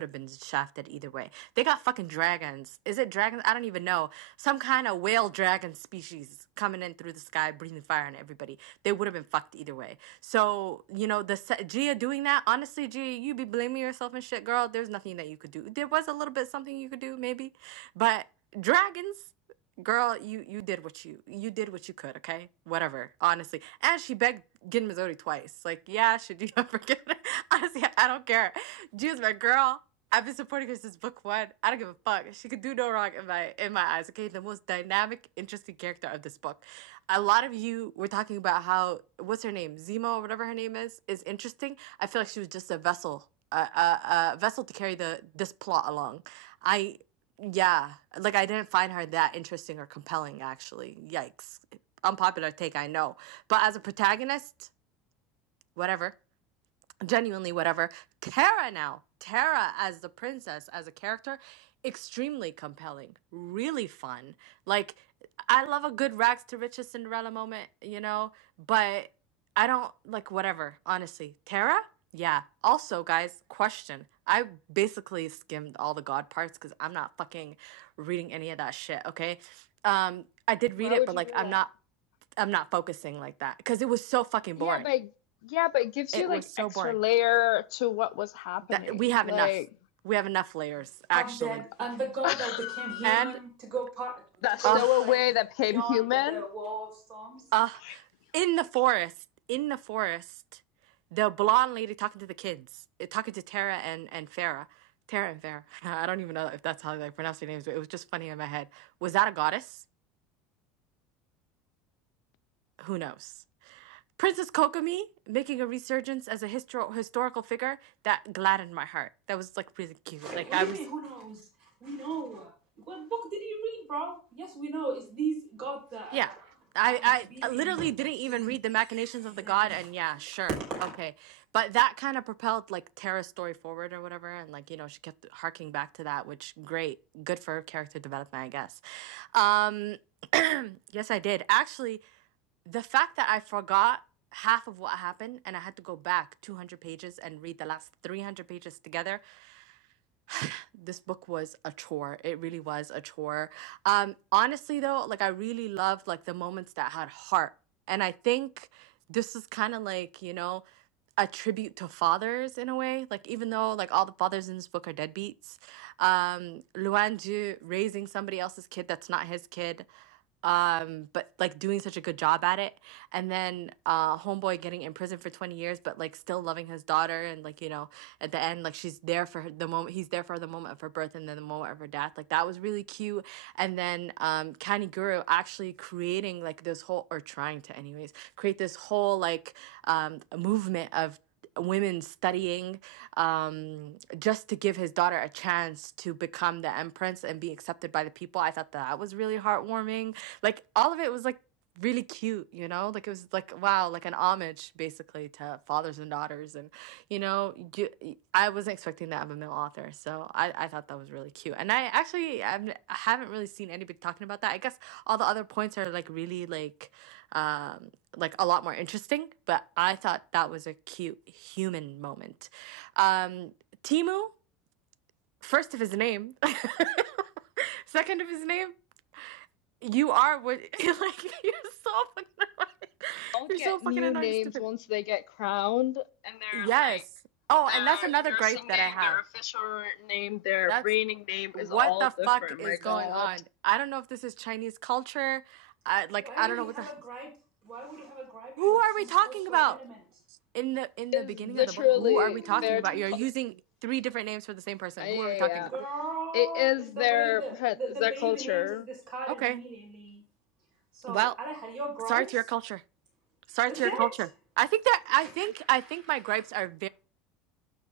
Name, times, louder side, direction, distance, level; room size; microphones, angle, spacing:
voice 1, 0.0-6.3 6.6-18.2 18.5-19.1 19.8-29.8 30.1-43.2 43.5-47.0 47.4-51.3 52.0-54.4 55.8-56.1 57.0-64.8 65.5-68.3 68.7-69.1 69.6-71.9 72.1-81.7 82.4-84.8 86.1-87.0 88.7-89.5 90.0-91.6 93.0-93.3 94.6-94.9 97.5-98.0 98.3-99.1 99.5-100.2 101.1-102.6 103.1-104.7 105.1-109.7 112.8-113.3 113.7-117.8 118.0-120.8 126.1-126.3 126.7-130.5 131.0-131.1 131.5-140.0 140.3-142.0 142.7-144.0 144.3-149.6 150.3-157.5 157.9-160.6 161.2-165.3 165.6-170.0 170.4-191.2 191.6-201.3 201.8-223.5 223.8-224.3 225.4-227.3 227.6-228.7 229.1-229.5 229.8-232.7 233.0-234.3 236.5-237.0 237.5-239.2 240.7-240.8 241.5-246.9 248.6-249.8 250.5-251.7 252.0-253.5 253.8-255.6 259.4-259.6 261.1-261.3 262.1-262.8 263.5-264.3 264.6-266.9, right 19 dB, 70° right, 0.4 m, -30 dB
voice 2, 80.8-81.6 84.6-85.1 85.4-89.0 89.2-89.7 92.2-93.3 94.4-96.5 97.9-98.0 233.3-237.0 237.7-243.3 251.1-252.8 255.0-255.7 256.3-258.8, left 18 dB, 90° left, 0.5 m, -28 dB
voice 3, 91.1-94.2 94.6-95.1 95.6-97.4 120.1-126.3 126.8-128.8 129.3-129.8 130.7-130.8 246.2-247.3 247.6-250.0 251.9-253.2 255.6-260.2 260.9-262.3 263.7-264.1 265.2-265.3, right 3 dB, 35° right, 5.9 m, -37 dB
12.0 x 4.7 x 4.1 m
cardioid pair, 175°, 3 cm